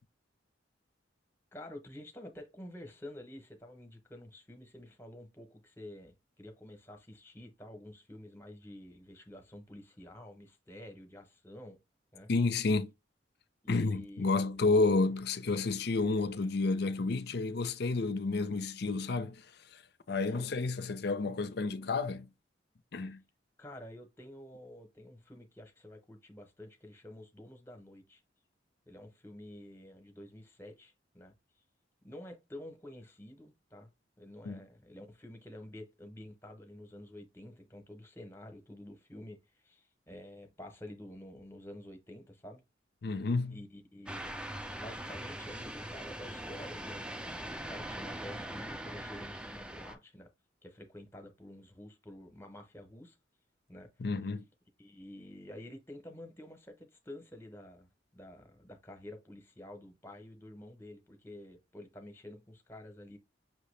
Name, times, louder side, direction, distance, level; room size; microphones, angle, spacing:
voice 1, 1.5-11.8 12.1-12.3 13.6-14.9 20.2-20.5 23.6-28.2 28.9-31.6 32.0-33.9 34.2-42.6 43.5-44.3 44.8-50.3 50.6-53.2 53.7-54.0 54.8-63.2, left 1 dB, 15° left, 0.8 m, -49 dB
voice 2, 12.3-12.9 13.7-19.5 19.7-19.8 20.1-22.3 22.9-23.2 34.4-34.6 43.0-43.6 54.0-54.4, left 3 dB, 55° left, 0.5 m, -30 dB
sound 1, 44.1-49.9, right 1 dB, 5° right, 0.4 m, -41 dB
5.7 x 2.8 x 3.2 m
head